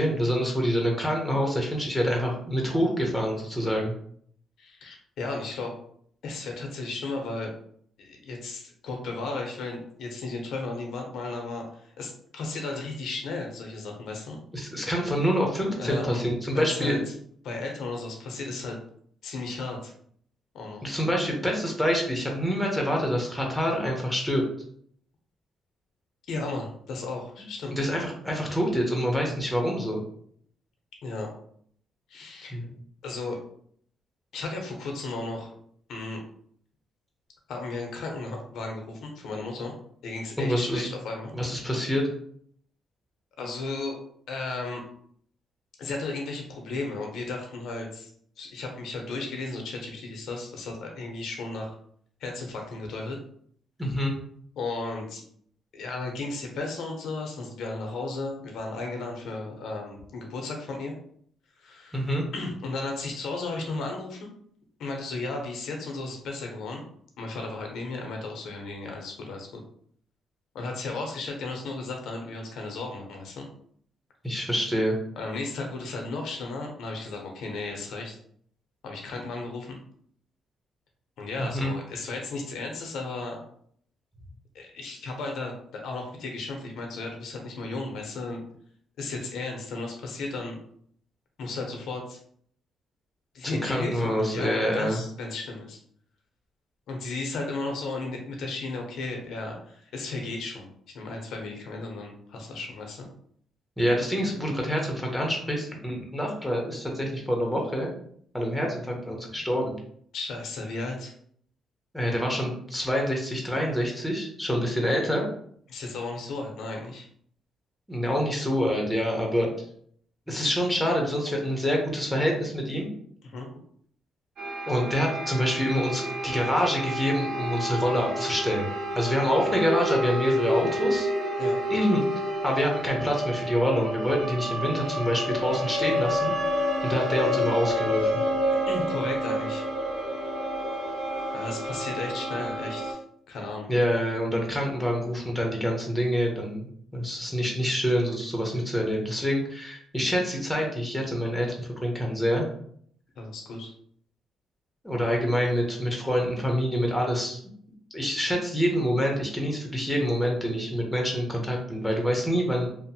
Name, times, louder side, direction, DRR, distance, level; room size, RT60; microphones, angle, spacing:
voice 1, 0.0-3.9 14.5-17.0 20.8-24.4 27.7-30.0 32.5-32.7 40.4-40.9 41.3-42.0 53.8-54.1 61.9-62.2 74.2-75.0 81.4-81.7 93.4-95.0 103.8-107.9 108.3-109.7 111.9-115.2 117.9-119.5 120.3-122.9 124.7-131.1 131.7-132.0 132.4-136.3 136.8-138.2 143.7-152.4 154.8-157.4 157.9-162.7, equal, 5° left, 0 dB, 0.8 m, -26 dB
voice 2, 4.6-5.7 6.2-7.5 8.0-14.4 15.8-17.0 17.4-18.8 19.2-19.9 20.5-20.9 26.3-27.8 31.0-31.3 32.1-32.6 33.0-33.4 34.3-35.5 35.9-36.2 37.5-39.7 40.0-41.3 43.4-44.0 44.3-44.8 45.8-48.1 48.4-51.7 52.2-53.2 54.6-55.2 55.7-61.0 61.6-62.1 62.3-64.3 64.8-66.8 67.2-69.6 70.5-73.4 75.2-78.2 78.8-79.8 81.2-83.4 84.5-88.4 89.0-90.6 91.4-92.2 93.3-95.8 96.9-100.7 100.9-103.1 110.1-111.1 115.7-117.1 123.2-123.5 129.2-129.3 131.4-131.6 138.7-139.7 141.3-143.0 143.3-143.7 153.2-153.7, left 3 dB, 75° left, 2 dB, 0.6 m, -34 dB
sound 1, 124.4-142.9, equal, 60° right, 0.7 m, -29 dB
2.9 x 2.0 x 2.8 m, 0.62 s
cardioid pair, 90°, 0 cm